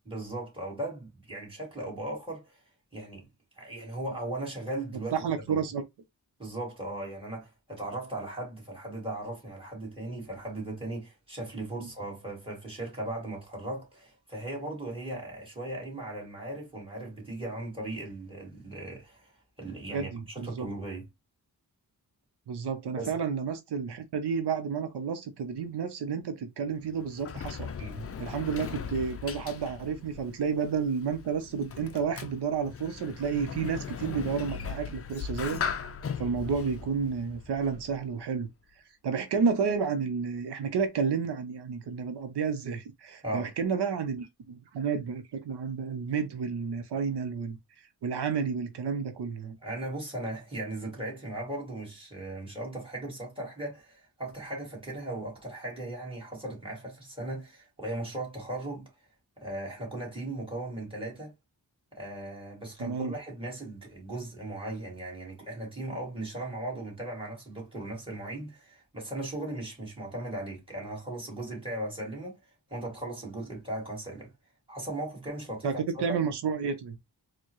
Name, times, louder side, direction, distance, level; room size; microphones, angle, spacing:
voice 1, 0.1-2.6 2.9-3.3 3.6-5.1 5.5-5.6 6.4-19.3 19.6-21.1 23.0-23.1 27.8-28.1 43.2-43.5 49.6-58.9 59.4-61.3 61.9-72.4 72.7-74.3 74.7-76.0, right 1 dB, 15° right, 2.0 m, -37 dB
voice 2, 5.1-5.8 11.8-11.9 19.9-20.7 22.5-27.7 28.2-35.6 36.2-38.5 39.0-47.6 48.0-49.6 62.8-63.1 75.6-77.0, right 6 dB, 85° right, 0.6 m, -31 dB
Sliding door, 26.7-38.1, left 7 dB, 40° left, 0.4 m, -39 dB
4.5 x 2.1 x 2.9 m
wide cardioid pair, 130°, 39 cm